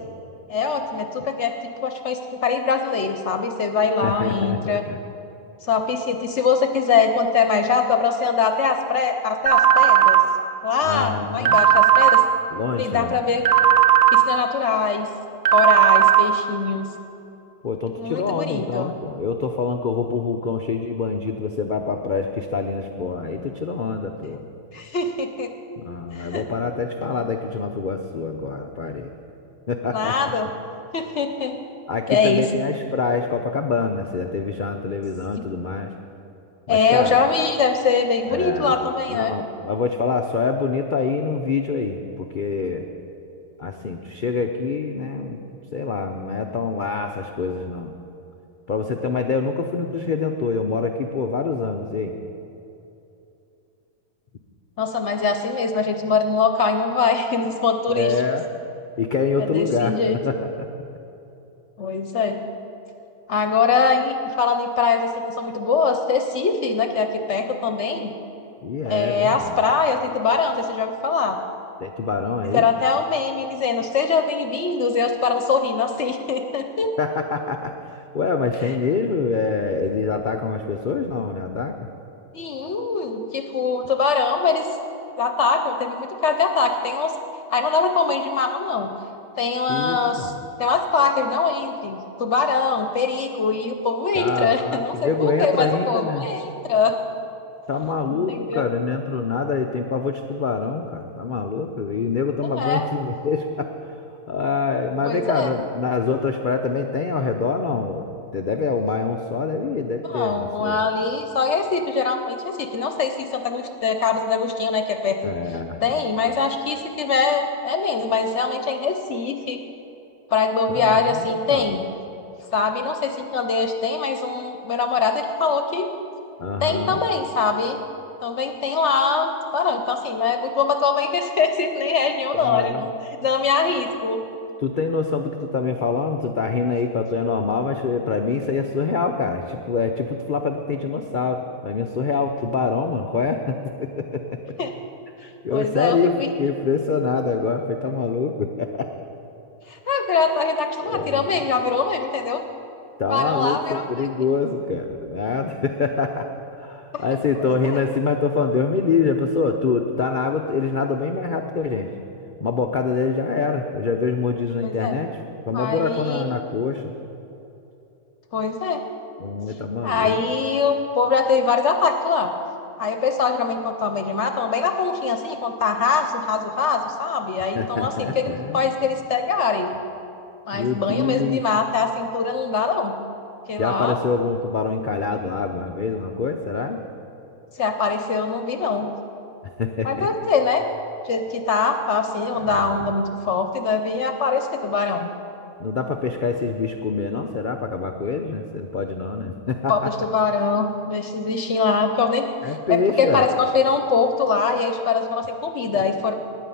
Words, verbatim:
É ótimo, é super, é tipo, acho que é tipo um Caribe brasileiro, sabe? Você vai lá, entra, só a piscina. E se você quiser, quando tiver mais jato, dá pra você andar até as, pre... até as pedras, lá, lá embaixo das pedras, longe, e dá né? pra ver piscinas naturais, corais, peixinhos. Pô, então tu tirou onda, então, pô. Eu tô falando que eu vou pro vulcão cheio de bandido, você vai pra praia cristalinas, pô, aí tu tirou onda, pô. Ah, eu vou parar até de falar daqui de Nova Iguaçu agora, parei. Nada. Aqui é também isso. Tem as praias Copacabana, né? Você já teve já na televisão e tudo mais. Mas, é, cara, eu já vi, deve ser bem bonito é, lá também, né? Mas vou te falar, só é bonito aí no vídeo aí, porque assim, tu chega aqui, né? Sei lá, não é tão lá essas coisas não. Pra você ter uma ideia, eu nunca fui no Cristo Redentor, eu moro aqui por vários anos, e aí? Nossa, mas é assim mesmo, a gente mora num local e não vai nos pontos turísticos. É, e quer ir em outro é desse lugar. Jeito. Pois é. Agora, falando em praias assim, que são muito boas, Recife, né, que é aqui perto também, yeah, é, é as praias, tem tubarão, você já ouviu falar. Tem tubarão aí? Fizeram até um meme dizendo, sejam bem-vindos, e os tubarão sorrindo assim. Ué, mas tem mesmo? É, eles atacam as pessoas? Não, né? Atacam? Sim, tipo, o tubarão, eles atacam, tem muito caso de ataque. Tem uns, aí não dá pra comer de mata, não. Tem umas, tem umas placas, não entre, tubarão, perigo, e o povo entra. Ah, não sei porquê, mas o povo né? entra. Tá maluco, cara, não entrou nada, aí tem pavor de tubarão, cara, tá maluco, e o nego toma banho de mesmo. Ai, mas vem cá, é. nas outras praias também tem ao redor, não? Deve, o mar é um só, deve, deve ter. Não, ali só em Recife, geralmente Recife. Não sei se Santa Agostinho, Cabo São Agostinho, né, que é perto, é. tem, mas acho que se tiver é menos, mas realmente é em Recife, praia de Boa Viagem, é. assim, tem, sabe? Não sei se em Candeias tem, mas um meu namorado ele falou que Uhum. tem também, sabe? Também tem lá tubarão. Então, assim, não é muito bom pra tua mãe ter Recife nem região, não. Uhum. Não, não me arrisco. Tu tem noção do que tu tá me falando? Tu tá rindo aí, pra tu é normal, mas pra mim isso aí é surreal, cara. Tipo, é tipo tu falar pra mim que tem dinossauro. Pra mim é surreal. Tubarão, mano, qual é? eu sério, fiquei impressionado agora. Foi tão maluco. Ah, eu já tô rindo acostumado. Tirou mesmo, já virou mesmo, entendeu? Tá maluco, é perigoso, cara. Assim, tô rindo assim, mas tô falando, Deus me livre, a pessoa, tu, tu tá na água, eles nadam bem mais rápido que a gente. Uma bocada deles já era. Eu já vejo mordidos na internet, com uma buracão na, na coxa. Pois é. Aí o povo já teve vários ataques lá. Aí o pessoal geralmente quando toma meio de mar, toma bem na pontinha assim, quando tá raso, raso, raso, sabe? Aí toma assim, porque pode que eles pegarem. Mas Meu banho Deus. mesmo de mar até a cintura não dá não. Porque Já lá... apareceu algum tubarão encalhado lá alguma vez, alguma coisa, será? Se apareceu, eu não vi, não. Mas deve ter, né? Que tá assim, onde a onda muito forte, deve aparecer tubarão. Não dá pra pescar esses bichos e comer, não? Será? Pra acabar com eles? Você não pode, não, né? Pobres tubarão, esses bichinhos lá. Porque, nem... é, é porque parece que nós viram um porto lá e aí os tubarões vão ser comida. Aí foram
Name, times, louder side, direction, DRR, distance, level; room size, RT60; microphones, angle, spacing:
voice 1, 0.5-1.5 1.8-4.8 5.6-10.2 10.6-12.2 12.7-13.4 14.1-15.1 15.5-16.9 18.0-18.9 24.7-25.5 26.1-26.4 29.9-30.5 30.9-31.6 32.1-32.5 36.7-39.3 54.8-58.1 59.4-60.2 61.8-62.4 63.3-68.1 68.8-71.4 72.4-76.9 82.3-84.7 85.2-87.1 87.5-88.9 89.4-90.3 90.6-97.0 98.1-98.6 102.5-102.9 105.0-105.5 110.1-115.3 115.8-119.6 120.3-121.8 122.5-125.9 126.6-127.8 128.2-132.9 133.2-134.2 144.6-144.7 145.5-146.3 149.7-152.4 153.1-153.8 156.9-157.0 157.4-157.8 164.6-165.0 165.5-166.3 168.3-168.8 169.8-172.3 172.8-179.7 180.5-183.0 183.5-184.0 187.6-188.9 189.8-190.6 191.0-195.1 199.7-202.3 202.7-206.1, left 5 dB, 60° left, 7 dB, 0.8 m, -22 dB
voice 2, 4.0-5.0 10.8-11.6 12.5-13.2 17.6-24.4 25.8-29.1 29.7-30.3 31.9-35.9 36.7-37.2 38.3-38.7 39.1-42.8 43.6-45.4 45.7-47.9 48.7-52.1 57.9-58.4 59.0-60.0 60.2-60.7 68.6-69.6 71.8-72.7 77.0-77.7 78.1-81.8 89.7-90.4 94.1-96.3 97.7-103.7 104.3-110.8 115.2-115.8 120.7-121.7 126.4-127.0 132.4-132.9 134.6-144.6 145.2-148.9 150.8-151.3 153.0-156.3 156.6-161.9 162.4-165.2 165.5-166.9 169.2-170.2 177.5-178.8 180.5-181.4 183.6-186.8 189.6-190.1 192.5-192.8 195.6-199.9 202.4-203.3, left 5 dB, 85° left, 4 dB, 0.4 m, -25 dB
sound 1, 9.5-10.2 11.5-12.2 13.5-14.2 15.5-16.2, right 11 dB, 60° right, 0.9 m, -14 dB
9.9 x 9.3 x 8.3 m, 2.8 s
omnidirectional pair, 1.6 m